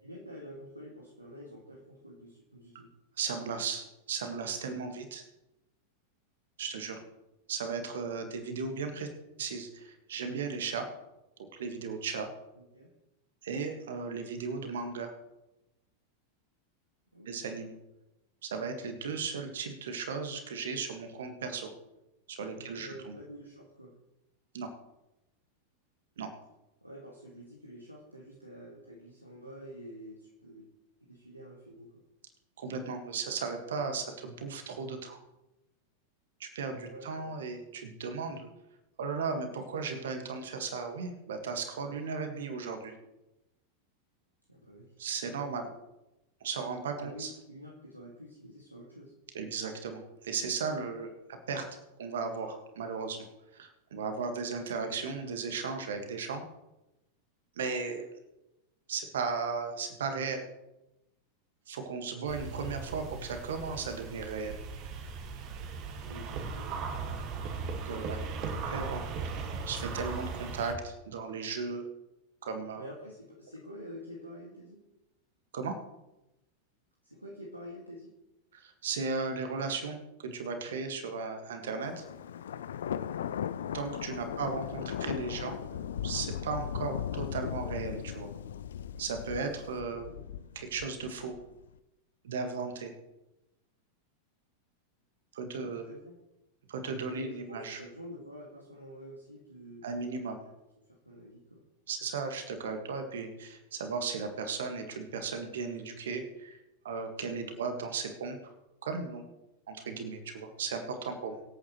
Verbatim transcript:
Ça me lasse, ça me lasse tellement vite, je te jure. Ça va être euh, des vidéos bien précises. J'aime bien les chats, donc les vidéos de chats, et euh, les vidéos de manga, les animes. Ça va être les deux seuls types de choses que j'ai sur mon compte perso, sur lesquels je tombe. Pas de short, quoi. Non, non. Ouais, parce que je me dis que les shorts, t'as juste à, t'as glissé en bas et tu peux défiler à l'infini, quoi. Complètement. Ça s'arrête pas, ça te bouffe trop de temps. Tu perds du Ouais. temps et tu te demandes, oh là là, mais pourquoi j'ai pas eu le temps de faire ça? Oui, bah t'as scroll une heure et demie aujourd'hui. Ah bah oui. C'est normal. On s'en rend pas Ah oui, compte. une heure que tu aurais pu utiliser sur autre chose. Exactement. Et c'est ça le, le- la perte qu'on va avoir, malheureusement. On va avoir des interactions, des échanges avec des gens, mais c'est pas, c'est pas réel. Faut qu'on se voit une première fois pour que ça commence à devenir réel. On se fait tellement de contacts dans les jeux, comme... euh, Mais après, c'est pas- c'est quoi euh, qui est pas réel, t'as dit? Comment? C'est quoi qui est pas réel, t'as dit? C'est euh, les relations que tu vas créer sur euh, Internet. Tant que tu n'as pas rencontré les gens, c'est pas encore totalement réel, tu vois. Ça peut être euh, quelque chose de faux, d'inventé. Peut te, C'est-à-dire? peut te donner une Ouais, t'as image, besoin de voir la personne en vrai aussi, de, un minimum. ouais, pour te faire ton avis, quoi. C'est ça, je suis d'accord avec toi. Et puis, savoir si la personne est une personne bien éduquée, euh, qu'elle est droite dans ses pompes, comme nous, entre guillemets, tu vois. C'est important pour moi.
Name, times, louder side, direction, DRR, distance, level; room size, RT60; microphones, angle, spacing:
voice 1, 0.0-2.9 6.9-7.0 12.6-12.9 17.1-17.5 22.5-23.9 26.8-30.6 31.1-32.0 36.8-37.3 44.5-44.9 47.0-49.1 54.8-55.0 66.0-66.8 72.7-74.8 77.0-78.1 84.3-84.5 85.0-86.0 89.7-90.3 95.5-96.2 97.0-99.8 100.9-101.6 107.6-107.8, equal, 90° right, -2 dB, 1.9 m, -48 dB
voice 2, 3.2-5.2 6.6-7.0 7.5-9.1 9.4-10.9 11.5-12.3 13.4-15.1 17.3-17.7 18.4-21.7 22.3-23.2 24.5-24.7 26.2-26.3 32.6-35.2 36.4-38.5 39.0-43.0 45.0-45.7 46.4-47.3 49.3-51.1 51.5-51.6 52.0-53.3 53.5-56.4 57.6-58.1 58.9-60.4 61.7-64.6 67.9-68.2 68.7-69.0 69.3-71.8 72.4-72.8 75.5-75.8 78.5-82.1 83.7-85.6 86.0-88.3 89.0-90.1 90.6-91.3 92.2-92.9 95.3-95.9 96.7-97.8 99.8-100.5 101.9-106.6 106.8-108.5 108.8-109.2 109.7-111.4, right 5 dB, 60° right, 6 dB, 1.8 m, -36 dB
sound 1, 62.3-70.7, right 5 dB, 40° right, 1.7 m, -38 dB
Thunder, 81.8-91.6, left 9 dB, 60° left, 0.5 m, -38 dB
24.0 x 8.8 x 3.2 m, 0.95 s
figure-of-eight pair, 90°, 0 cm